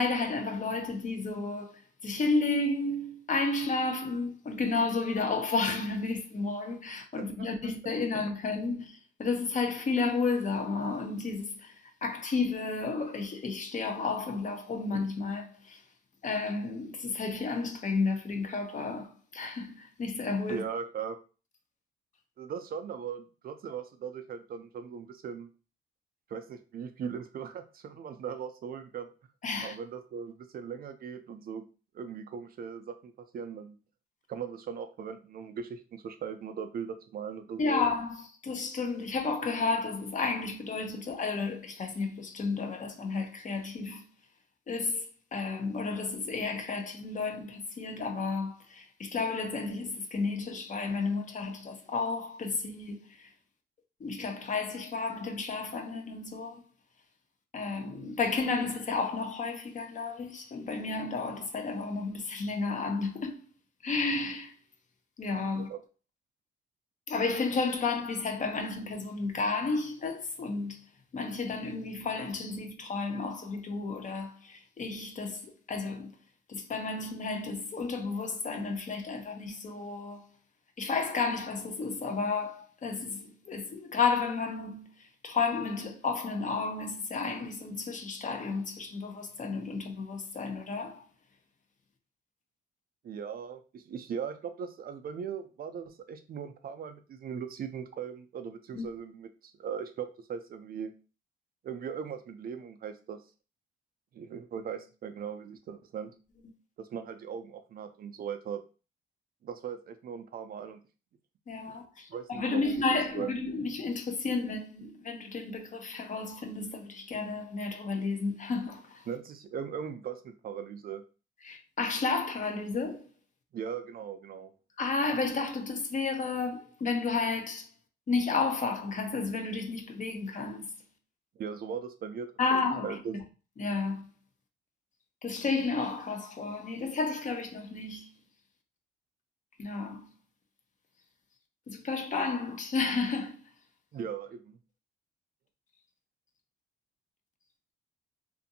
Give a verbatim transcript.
halt einfach Leute, die so sich hinlegen, einschlafen und genauso wieder aufwachen am nächsten Morgen und sich an nichts erinnern können. Das ist halt viel erholsamer und dieses aktive, ich, ich stehe auch auf und laufe rum manchmal, ähm, das ist halt viel anstrengender für den Körper, nicht so erholsam. Ja, klar. Also das schon, aber trotzdem hast du dadurch halt dann schon so ein bisschen, ich weiß nicht, wie viel Inspiration man daraus holen kann, aber wenn das so ein bisschen länger geht und so irgendwie komische Sachen passieren, dann kann man das schon auch verwenden, um Geschichten zu schreiben oder Bilder zu malen oder so. Ja, das stimmt. Ich habe auch gehört, dass es eigentlich bedeutet, also ich weiß nicht, ob das stimmt, aber dass man halt kreativ ist ähm, oder dass es eher kreativen Leuten passiert, aber ich glaube letztendlich ist es genetisch, weil meine Mutter hatte das auch, bis sie, ich glaube, dreißig war mit dem Schlafwandeln und so. Ähm, bei Kindern ist es ja auch noch häufiger, glaube ich, und bei mir dauert es halt einfach noch ein bisschen länger an. Ja, aber ich finde schon spannend, wie es halt bei manchen Personen gar nicht ist und manche dann irgendwie voll intensiv träumen, auch so wie du oder ich, dass, also, dass bei manchen halt das Unterbewusstsein dann vielleicht einfach nicht so, ich weiß gar nicht, was das ist, aber es ist, ist gerade wenn man träumt mit offenen Augen, ist es ja eigentlich so ein Zwischenstadium zwischen Bewusstsein und Unterbewusstsein, oder? Ja, ich, ich, ja, ich glaube, dass, also bei mir war das echt nur ein paar Mal mit diesen luziden Träumen, oder beziehungsweise mit, äh, ich glaube, das heißt irgendwie, irgendwie irgendwas mit Lähmung heißt das. Ich, ich weiß nicht mehr genau, wie sich das nennt. Dass man halt die Augen offen hat und so weiter. Das war jetzt echt nur ein paar Mal und ich, ja, ich weiß nicht, würde mich mal würde mich interessieren, wenn, wenn du den Begriff herausfindest, da würde ich gerne mehr drüber lesen. Nennt sich irg irgendwas mit Paralyse. Ach, Schlafparalyse? Ja, genau, genau. Ah, aber ich dachte, das wäre, wenn du halt nicht aufwachen kannst, also wenn du dich nicht bewegen kannst. Ja, so war das bei mir. Ah, okay. Ja. Das stelle ich mir auch krass vor. Nee, das hatte ich, glaube ich, noch nicht. Ja. Super spannend. Ja, eben.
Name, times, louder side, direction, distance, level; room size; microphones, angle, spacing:
voice 1, 0.0-11.7 12.0-15.8 16.2-20.6 29.4-29.8 37.6-44.0 44.7-45.0 45.3-53.0 54.0-56.6 57.5-63.4 63.8-64.6 65.2-65.7 67.1-70.8 71.1-76.1 76.5-80.3 80.8-84.9 85.2-91.0 98.8-98.9 111.5-119.1 121.4-123.0 124.8-127.7 128.1-130.7 132.4-133.2 133.6-134.0 135.2-138.1 139.6-140.1 141.7-143.4, left 4 dB, 40° left, 0.6 m, -32 dB
voice 2, 7.4-7.7 8.1-8.2 20.5-21.2 22.4-25.5 26.3-29.1 29.6-31.7 31.9-33.8 34.3-37.8 65.6-65.8 93.0-100.9 101.6-103.2 104.1-106.1 106.8-108.6 109.4-110.8 112.1-112.8 113.1-113.4 119.1-121.0 123.5-124.5 131.4-133.2 143.9-144.6, right 7 dB, 50° right, 0.4 m, -39 dB
2.6 x 2.5 x 2.6 m
cardioid pair, 90°, 20 cm